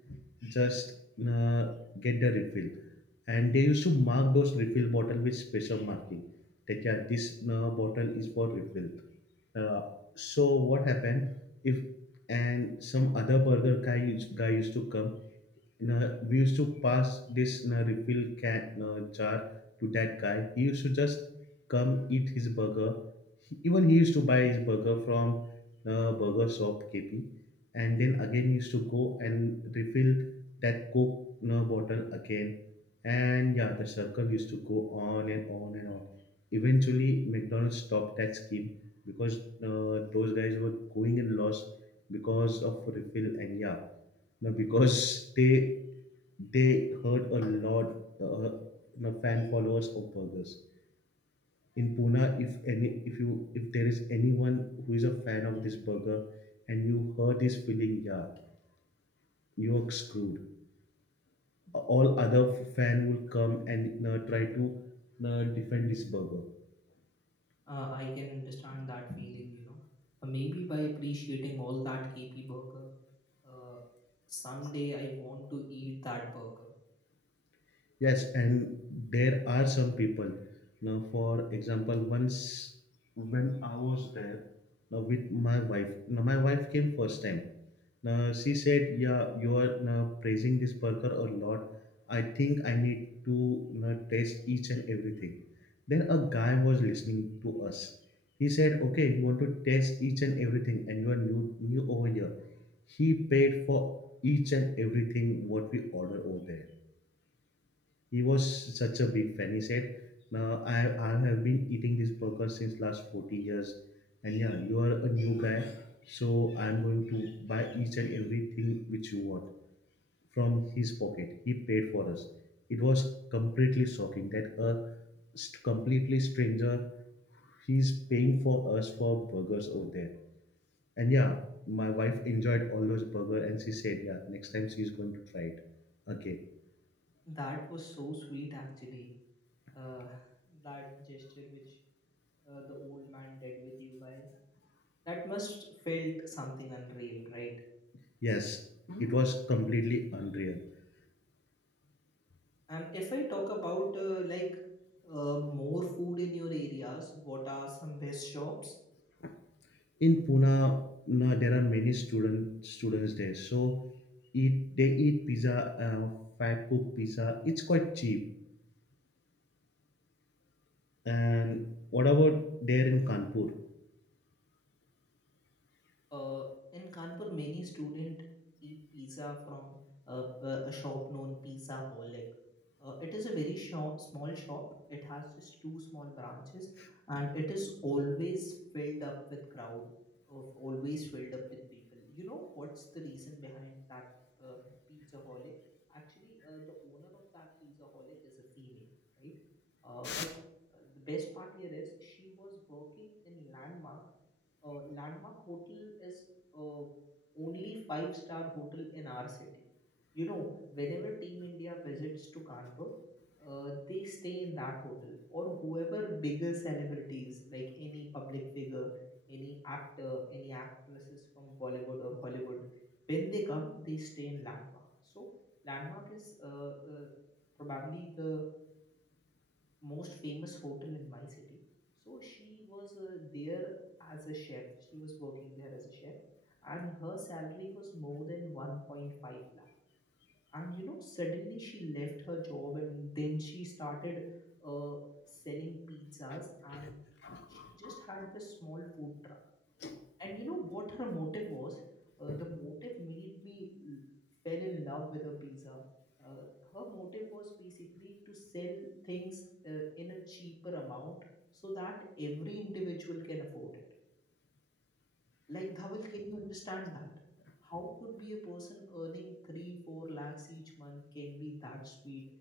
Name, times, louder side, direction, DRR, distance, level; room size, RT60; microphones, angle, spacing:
voice 1, 0.1-2.8 3.3-6.2 6.7-8.9 9.5-9.9 10.2-11.3 11.6-11.8 12.3-15.1 15.8-19.5 19.8-21.2 21.7-23.0 23.5-25.4 25.8-27.3 27.7-30.3 30.6-31.2 31.4-32.5 33.0-36.0 36.5-38.7 39.1-41.6 42.1-43.8 44.4-45.7 46.4-47.9 48.2-48.6 48.9-50.5 51.8-56.2 56.7-58.3 59.6-60.4 61.7-64.8 65.2-66.4 78.0-80.4 80.8-82.7 83.2-84.4 84.9-87.4 88.0-91.6 92.1-95.3 95.9-97.9 98.4-102.3 102.9-103.9 104.2-106.6 108.1-109.9 110.3-113.7 114.2-119.4 120.4-122.3 122.7-124.8 125.3-126.9 127.7-130.1 131.0-131.4 131.7-135.5 136.1-136.4 148.2-148.6 148.9-150.6 159.2-159.3 160.0-163.8 164.3-166.1 166.4-168.2 171.0-171.6 171.9-173.5 200.0-200.2 246.8-246.9 247.2-248.0 249.8-250.0 252.3-252.4, left 2 dB, 65° left, 6 dB, 0.8 m, -30 dB
voice 2, 67.7-69.8 70.2-72.9 73.4-73.8 74.3-76.7 137.3-139.1 139.7-141.8 142.4-144.3 145.1-147.5 152.7-154.5 155.0-158.8 176.1-178.2 178.6-179.8 180.1-182.2 182.8-184.6 184.9-189.9 190.3-194.0 194.4-194.6 194.9-195.5 195.9-198.8 199.2-199.3 199.8-200.3 200.7-204.0 204.6-206.2 206.5-206.9 207.3-209.6 210.1-212.9 213.4-218.9 219.3-222.6 223.1-225.3 225.6-227.1 227.6-228.4 229.8-231.6 232.1-233.7 234.0-234.6 234.9-236.1 236.6-239.6 240.5-244.2 244.6-245.0 245.3-247.0 247.5-249.4 250.2-251.8 252.2-254.0 254.4-255.8 256.2-256.4 256.7-261.2 261.5-263.8 265.5-267.1 267.6-272.2, equal, 25° left, -3 dB, 3.5 m, -41 dB
20.0 x 9.8 x 3.0 m, 0.83 s
head